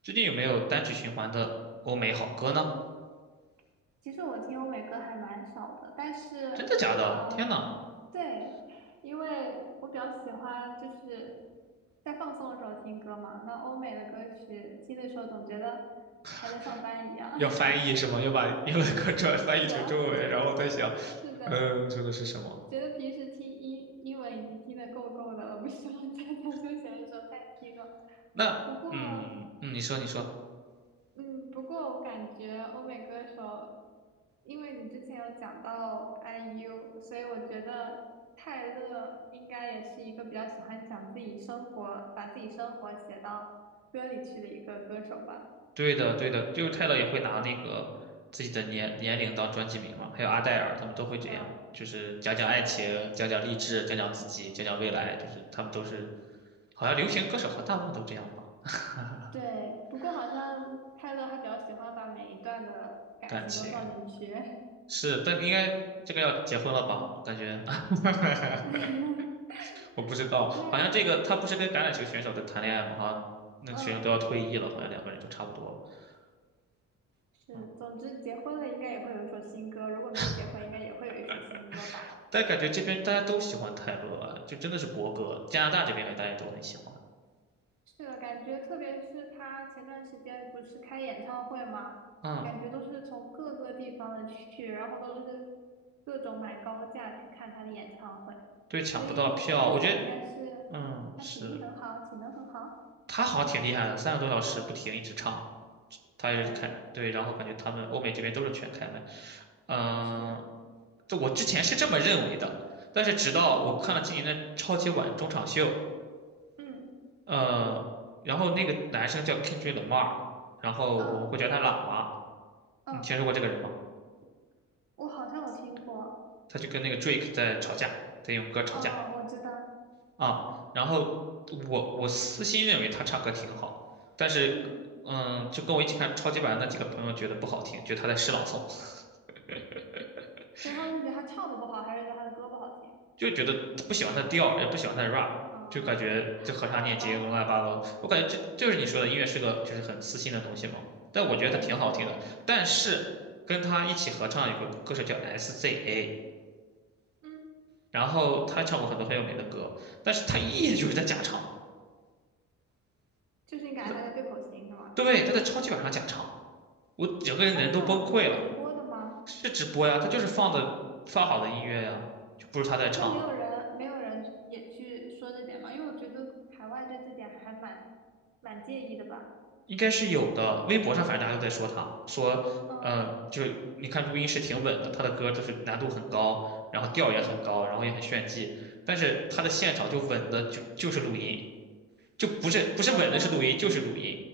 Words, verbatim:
最近有没有单曲循环的欧美好歌呢？其实我听欧美歌还蛮少的，但是，真的假的？天呃，呐，对，因为我比较喜欢就是在放松的时候听歌嘛，那欧美的歌曲听的时候总觉得还在上班一样。要翻译是吗？要把英文歌转翻译成中是的，文，然后再想，是的，嗯，这个是什么？觉得平时听英英文已经听得够够的了，不希望再在休闲的时候再听了。不那，过，嗯嗯，你说你说，嗯，不过我感觉欧美歌手，因为你之前有讲到 I U，所以我觉得泰勒应该也是一个比较喜欢讲自己生活，把自己生活写到歌里去的一个歌手吧。对的对的，就是泰勒也会拿那个自己的年年龄当专辑名嘛，还有阿黛尔，他们都会这样，嗯，就是讲讲爱情，讲讲励志，讲讲自己，讲讲未来，就是他们都是，好像流行歌手和大部分都这样吧。对，不过好像泰勒他比较喜欢把每一段的感情都感情放进去。是，但应该这个要结婚了吧？我感觉。我不知道，好像这那个他不是跟橄榄球选手在谈恋爱吗？哈，那个选手都要嗯，退役了，好像两个人就差不多了。是，总之结婚了应该也会有一首新歌，如果没结婚应该也会有一首新歌吧。但感觉这边大家都喜欢泰勒啊，就真的是国歌，加拿大这边的大家都很喜欢。是的，感觉特别是他前段时间不是开演唱会吗？感觉嗯，都是从各个地方的去，然后都是各种买高价去看他的演唱会，对，抢不到所以票，我觉得，猜想应该是嗯，他体力是，很好，体能很好。他好像挺厉害的，三个多小时不停一直唱，他也是开，对，然后感觉他们欧美这边都是全开麦。嗯，是的，这我之前是这么认为的，但是直到我看了今年的超级碗中场秀。嗯，呃，然后那个男生叫 Kendrick Lamar，然后我们会叫他嗯喇嘛。你听说过这个嗯，人吗？我好像有听过。他就跟那个 Drake 在吵架，在用歌吵架哦，我知道。啊。然后我我私心认为他唱歌挺好，但是嗯，就跟我一起看超级版的那几个朋友觉得不好听，觉得他在诗朗诵，所以他是觉得他唱的不好，还是觉得他的歌不好听？就觉得不喜欢他的调，也不喜欢他的 rap，就感嗯，觉这和尚念经乱七好吧。八糟。我感觉这就是你说的音乐是个就是很私心的东西嘛，但我觉得他对，挺好听的。是的。但是跟他一起合唱有个歌手叫 S Z A，嗯，然后他唱过很多很有名的歌，但是他一直就是在假唱。就是你感觉他在对口型是吗？对，他在超级晚上假唱，我整个人都他是这崩溃了。样直播的吗？是直播呀，他就是放的放好的音乐呀，就不是他在那没有唱。人，没有人也去说这点吗？因为我觉得海外对这点还蛮蛮介意的吧。应该是有的，微博上反正大家都在说他，说，嗯，嗯，就你看录音是挺稳的，他的歌就是难度很高，然后调也很高，然后也很炫技，但是他的现场就稳的就就是录音，就不是不是稳的是录音，就是录音。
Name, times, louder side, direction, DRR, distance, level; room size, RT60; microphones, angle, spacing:
voice 1, 0.0-1.5 1.8-2.7 6.7-7.6 16.2-16.5 17.4-21.2 21.5-22.5 28.3-28.5 28.9-30.3 45.8-47.8 48.3-51.4 51.7-56.1 56.8-58.3 58.6-59.3 63.3-63.7 64.9-65.8 66.1-68.9 69.6-69.7 70.0-73.2 73.6-75.7 77.5-77.6 80.1-80.3 81.3-81.4 81.7-86.7 92.2-92.5 98.7-100.0 100.7-101.5 103.1-105.4 106.2-106.7 106.9-110.4 111.1-112.5 112.9-115.7 117.3-117.8 118.2-120.1 120.6-122.1 122.9-123.7 126.5-127.9 128.2-128.9 130.2-130.4 130.7-131.1 131.5-133.7 134.2-134.5 135.1-139.0 139.5-140.3 140.5-140.9 143.2-143.6 143.9-145.3 145.7-150.8 151.1-152.1 152.5-153.0 153.5-156.1 157.9-161.5 163.9-164.0 165.0-166.3 167.0-168.4 169.3-170.7 171.1-172.0 172.5-173.2 179.7-191.3 192.2-194.1, right 4 dB, 35° right, 4 dB, 1.3 m, -30 dB
voice 2, 4.0-6.6 7.1-7.5 8.1-11.3 12.0-15.8 16.3-17.7 19.6-19.9 21.2-21.6 22.7-28.2 28.7-29.3 31.1-33.7 34.4-38.0 38.4-43.5 43.9-45.4 51.1-51.5 52.5-52.8 59.3-64.6 68.6-70.2 70.5-71.0 73.7-74.1 77.5-82.2 88.0-91.9 92.4-95.4 96.1-98.4 99.0-100.7 101.2-102.7 106.3-106.6 110.2-110.4 113.3-113.5 116.6-116.9 121.0-121.2 122.9-123.1 125.0-126.1 128.7-129.6 134.5-134.8 140.6-143.0 145.5-146.0 146.4-147.2 151.4-152.1 157.2-157.5 160.5-160.7 163.5-164.9 167.5-169.2 172.9-177.8 178.4-179.2 182.7-183.0 187.2-187.4 192.9-193.4, right 5 dB, 70° right, 4 dB, 1.1 m, -39 dB
16.5 x 5.6 x 3.0 m, 1.5 s
cardioid pair, 90°, 30 cm